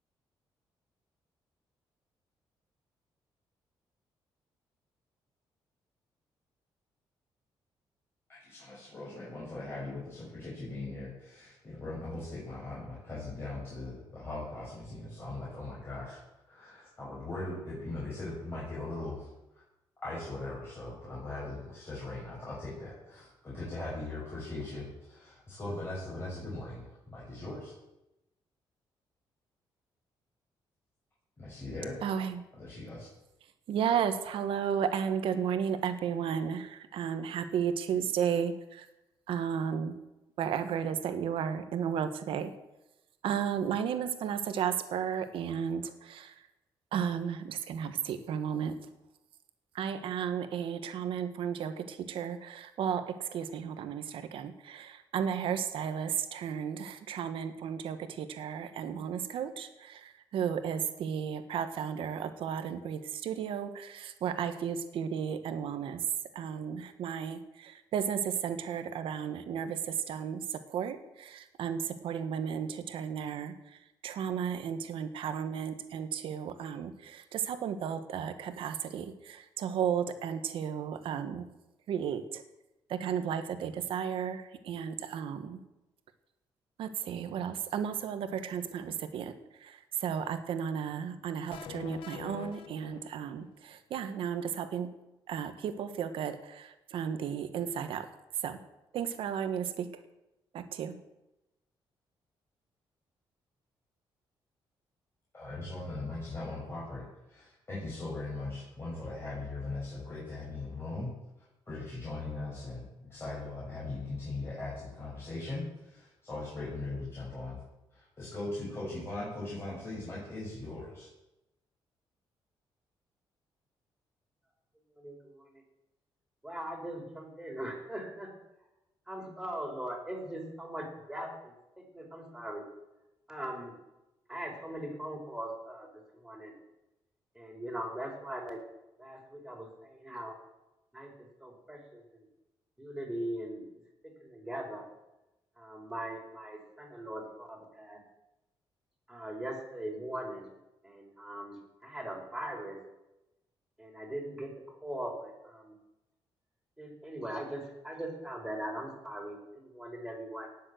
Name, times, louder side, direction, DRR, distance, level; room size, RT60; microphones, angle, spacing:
voice 1, 8.3-16.2 16.5-19.3 20.0-27.7 31.4-32.0 32.6-33.1 105.3-111.1 111.7-112.8 113.1-117.6 117.9-121.1, left 2 dB, 30° left, -7 dB, 6.3 m, -39 dB
voice 2, 32.0-32.4 33.7-38.9 39.3-40.0 40.4-42.5 43.2-46.3 46.9-48.8 49.7-66.1 66.3-81.5 81.9-82.4 82.9-85.6 86.8-89.3 89.6-94.9 95.3-98.1 98.4-98.6 98.9-100.0 100.5-101.0, right 8 dB, 80° right, 9 dB, 1.6 m, -34 dB
sound 1, 91.5-93.5, left 10 dB, 75° left, 0.9 m, -45 dB
voice 3, 125.0-125.6 126.4-128.3 129.1-132.6 133.3-133.7 134.3-136.5 137.3-138.6 139.0-140.4 140.9-141.1 141.4-142.3 142.8-143.6 144.0-144.8 145.6-148.0 149.1-150.5 150.8-152.8 153.8-155.7 156.8-160.5, right 1 dB, 5° right, 0 dB, 4.5 m, -40 dB
18.5 x 7.6 x 8.0 m, 0.94 s
cardioid pair, 135°, 9 cm